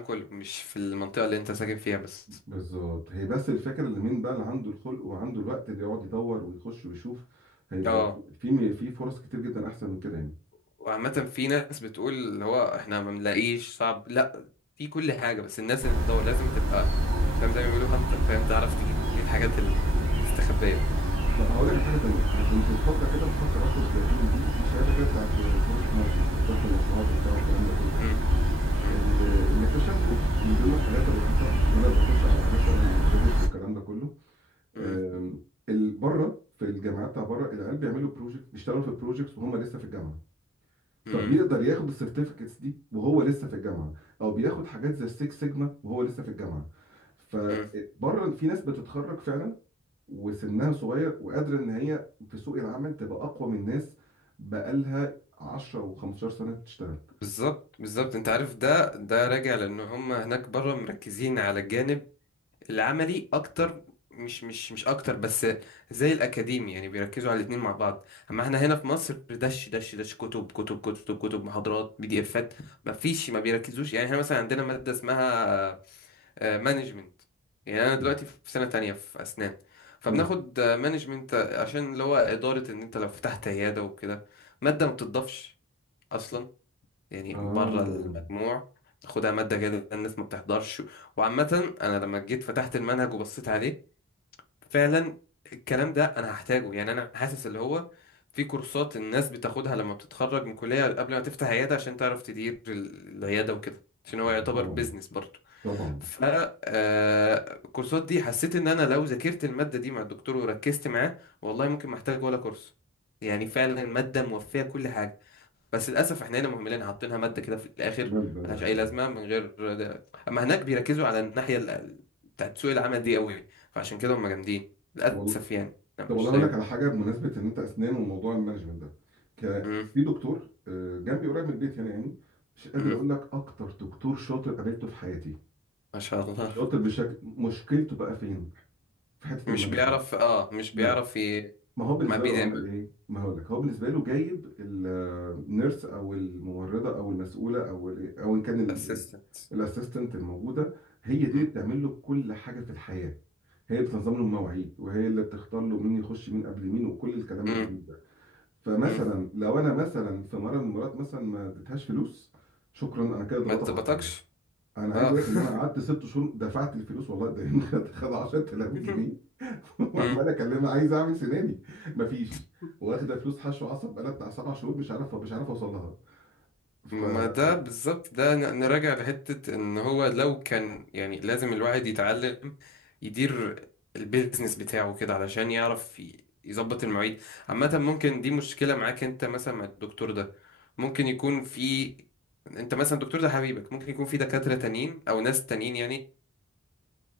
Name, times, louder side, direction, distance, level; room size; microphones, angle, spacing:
voice 1, 0.0-2.2 7.8-8.1 10.8-14.5 14.8-16.9 17.4-19.9 20.3-20.8 28.0-28.1 28.8-28.9 34.8-35.0 41.1-41.3 47.5-47.6 57.2-57.5 57.8-62.0 62.7-63.7 64.1-75.7 76.4-77.1 77.7-85.5 86.1-86.5 87.1-88.6 89.0-93.7 94.7-95.1 95.5-97.8 98.4-103.7 104.1-105.3 105.6-105.7 106.2-111.1 111.4-112.7 113.2-115.1 115.7-118.1 118.5-121.9 122.4-123.4 123.8-124.6 124.9-125.7 126.0-126.5 129.6-129.8 132.8-133.0 135.9-136.6 139.5-141.5 142.1-142.6 149.3-149.4 151.3-151.4 157.5-157.7 158.8-159.0 163.5-164.2 164.9-165.5 168.9-169.0 170.0-170.2 172.6-172.7 176.9-182.7 183.0-183.5 183.9-186.1 186.4-190.2 190.8-191.9 192.5-196.0, left 4 dB, 45° left, 0.4 m, -28 dB
voice 2, 2.5-7.2 7.7-8.0 8.4-10.3 21.4-28.1 28.9-34.1 34.8-35.4 35.7-36.3 36.6-40.1 41.1-46.6 46.9-49.5 50.1-52.0 52.3-53.8 54.4-55.1 55.4-56.9 78.0-78.1 80.1-80.2 87.3-88.2 104.5-104.8 105.6-106.0 118.0-118.6 125.1-125.3 126.1-128.9 129.4-129.6 129.9-130.4 130.7-132.1 132.6-135.3 136.5-138.5 139.2-139.8 140.7-141.0 141.8-142.8 143.1-149.0 149.5-150.7 151.0-153.1 153.7-157.8 158.2-162.2 162.7-164.0 164.7-169.1 169.4-172.4 172.8-176.2 177.0-177.5, right 1 dB, 50° right, 0.7 m, -30 dB
sound 1, 15.8-33.5, equal, 70° right, 0.8 m, -24 dB
2.4 x 2.2 x 3.3 m
head